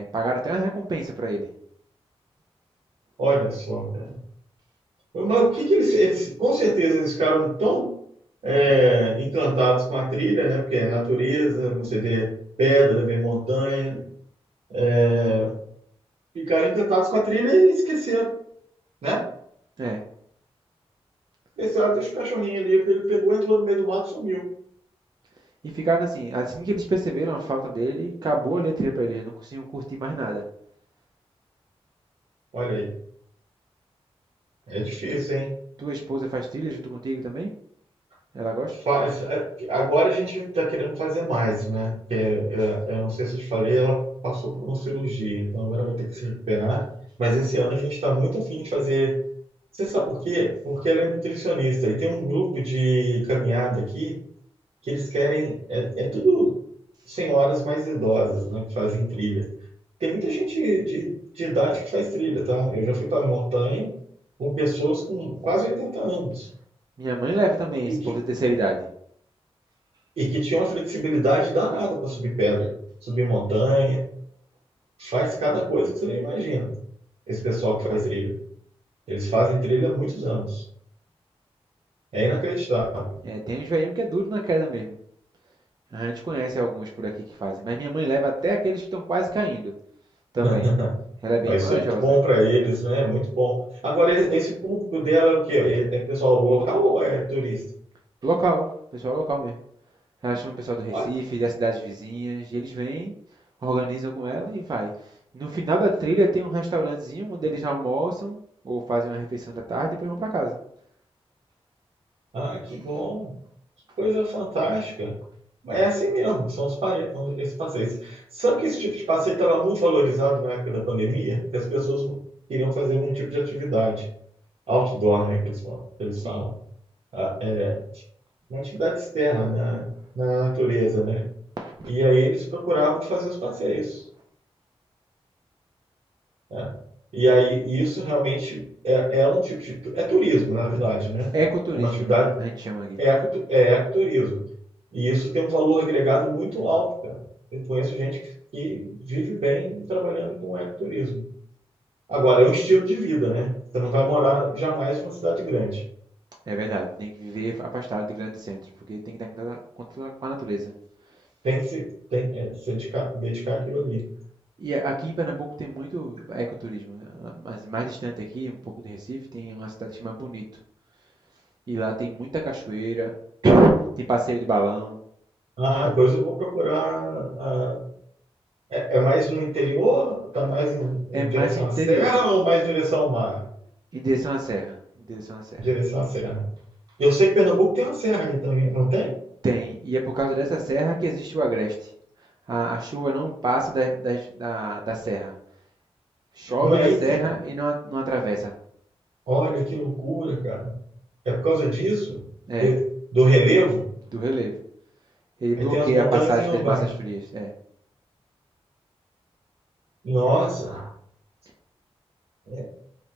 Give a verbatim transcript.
Pagaram até uma recompensa pra ele. Olha só, né? Mas o que, que eles, eles. Com certeza eles ficaram tão é, encantados com a trilha, né? Porque é natureza, você vê pedra, vê montanha. É, ficaram encantados com a trilha e esqueceram, né? É. Pensaram, deixa o cachorrinho ali, ele pegou, entrou no meio do mato e sumiu. E ficaram assim, assim que eles perceberam a falta dele, acabou a trilha pra ele, não conseguiam curtir mais nada. Olha aí. É difícil, hein? Tua esposa faz trilha junto contigo também? Ela gosta? Faz. Agora a gente está querendo fazer mais, né? Porque, eu não sei se eu te falei, ela passou por uma cirurgia, então agora vai ter que se recuperar. Mas esse ano a gente está muito afim de fazer. Você sabe por quê? Porque ela é nutricionista e tem um grupo de caminhada aqui que eles querem. É, é tudo senhoras mais idosas, né? Que fazem trilha. Tem muita gente de, de idade que faz trilha, tá? Eu já fui para a montanha com pessoas com quase oitenta anos. Minha mãe leva também esse povo de terceira idade. E que tinha uma flexibilidade danada para subir pedra, subir montanha. Faz cada coisa que você nem imagina. Esse pessoal que faz trilha. Eles fazem trilha há muitos anos. É inacreditável. É, tem uns velhinhos que é duro na queda mesmo. A gente conhece alguns por aqui que fazem. Mas minha mãe leva até aqueles que estão quase caindo também. Ela é bem Mas é muito bom para eles, né? Muito bom. Agora, esse público dela é o quê? É pessoal local ou é turista? Local. Pessoal local mesmo. Ela chama o pessoal do Recife, das cidades vizinhas. E eles vêm, organizam com ela e vai. No final da trilha tem um restaurantezinho onde eles almoçam ou fazem uma refeição da tarde e depois vão para casa. Ah, que bom. Que coisa fantástica. É assim mesmo, são os parentes, esses passeios. Sabe que esse tipo de passeio estava muito valorizado na época da pandemia? Porque as pessoas queriam fazer um tipo de atividade outdoor, né, que eles falam. Eles falam. Ah, é, uma atividade externa na, na natureza, né? E aí eles procuravam fazer os passeios. É. E aí isso realmente é, é um tipo de... É turismo, na verdade, né? Ecoturismo, uma atividade, a gente chama aqui. Eco, é ecoturismo. E isso tem um valor agregado muito alto, cara. Eu conheço gente que vive bem trabalhando com ecoturismo. Agora, é um estilo de vida, né? Você não vai morar jamais numa cidade grande. É verdade, tem que viver afastado de grandes centros, porque tem que estar com a natureza. Tem que se, tem, é, se dedicar, dedicar aquilo ali. E aqui em Pernambuco tem muito ecoturismo, né? Mas mais distante aqui, um pouco de Recife, tem uma cidade chamada Bonito. E lá tem muita cachoeira, tem passeio de balão. Ah, depois eu vou procurar. Ah, é, é mais no interior? Tá mais em é direção à serra ou mais em direção ao mar? Em direção à serra. Em direção à serra. Direção à serra. Eu sei que Pernambuco tem uma serra também, não tem? Tem. E é por causa dessa serra que existe o agreste. A, a chuva não passa da, da, da, da serra. Chove na serra e não, não atravessa. Olha que loucura, cara. É por causa disso? É. Do relevo? Do relevo. Ele bloqueia a passagem das massas frias. É. Nossa. É.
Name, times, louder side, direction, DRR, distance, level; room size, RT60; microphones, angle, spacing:
voice 1, 0.0-1.5 19.8-20.0 25.7-30.4 35.1-35.2 35.8-37.5 38.3-38.7 67.0-68.8 83.2-85.0 85.9-89.7 90.3-90.7 91.2-92.0 98.2-99.6 100.2-103.1 103.6-104.9 105.3-108.4 108.6-110.6 112.7-112.8 126.2-126.4 131.6-131.7 141.3-141.9 142.4-143.0 156.5-158.6 158.9-160.7 164.6-170.4 171.7-173.1 173.4-175.0 181.1-182.2 183.9-184.8 185.1-185.7 189.4-191.9 192.5-195.3 196.4-198.5 202.5-202.7 204.1-204.5 205.4-207.5, right 2 dB, 40° right, 0 dB, 0.4 m, -26 dB
voice 2, 3.2-4.1 5.1-7.9 8.4-12.3 12.6-14.1 14.7-15.5 16.3-18.3 19.0-19.2 21.6-24.5 32.5-32.9 34.7-35.5 38.9-46.8 47.2-49.2 49.7-54.1 54.8-56.5 57.1-59.4 60.0-64.0 64.4-66.5 67.9-68.2 70.2-72.7 73.0-74.0 75.0-76.8 77.3-78.3 79.1-80.6 82.1-83.1 90.4-90.9 91.4-97.6 100.9-101.0 112.3-113.3 114.0-115.1 115.6-122.2 122.5-124.1 124.7-126.5 127.1-127.8 128.5-129.9 130.2-131.3 131.8-134.0 136.5-136.7 137.1-141.3 141.7-142.4 143.0-144.4 144.9-147.2 147.5-151.2 152.1-155.8 161.4-161.9 162.1-164.1 175.6-177.9 178.7-183.4 185.6-186.4 187.0-189.1 196.6-197.2 199.3-200.7 201.3-202.2 202.6-202.8 203.1-203.9 205.6-206.9 210.0-210.9 212.5-212.7, right 1 dB, 85° right, -5 dB, 0.7 m, -23 dB
3.1 x 2.0 x 2.8 m, 0.66 s
wide cardioid pair, 85°, 11 cm